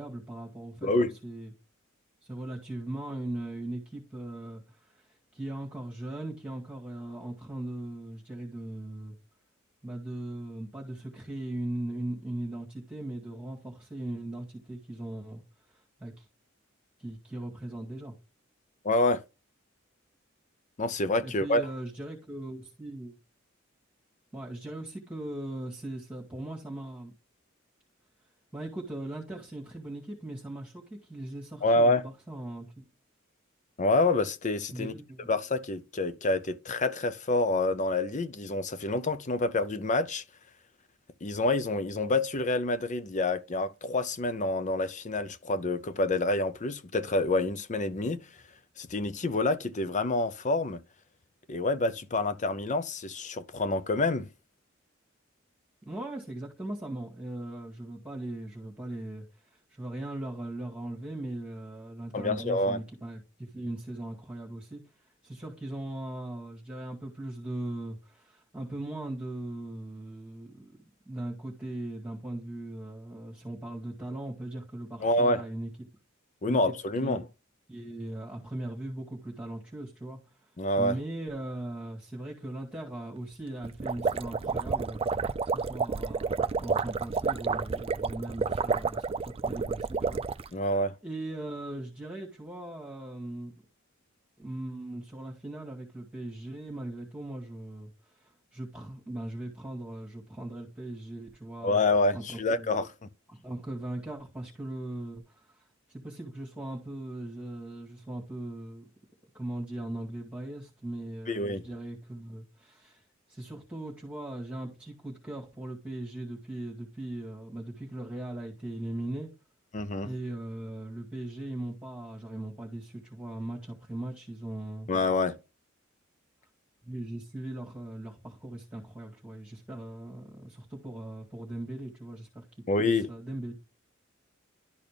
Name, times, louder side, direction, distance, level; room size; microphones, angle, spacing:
voice 1, 0.0-1.5 2.2-9.1 9.8-15.4 15.7-16.2 17.0-18.1 21.2-23.2 24.3-27.1 28.5-32.8 34.7-35.3 55.9-75.9 76.5-76.7 77.0-77.2 77.7-80.5 80.8-90.2 90.5-90.6 91.0-93.5 94.4-101.8 102.1-102.8 103.3-108.8 109.3-119.3 120.0-124.9 126.8-132.5 132.8-133.5, right 1 dB, 5° right, 2.0 m, -39 dB
voice 2, 0.8-1.1 18.8-19.2 20.8-21.6 31.6-32.0 33.8-34.9 35.3-40.2 41.2-48.2 48.8-50.8 51.5-54.3 62.1-62.8 75.0-75.4 76.4-77.2 80.6-81.0 90.5-90.9 101.6-103.1 111.3-111.6 119.7-120.1 124.9-125.4 132.7-133.1, left 2 dB, 40° left, 0.7 m, -27 dB
sound 1, 83.6-90.5, right 4 dB, 30° right, 0.4 m, -30 dB
12.0 x 4.2 x 3.4 m
head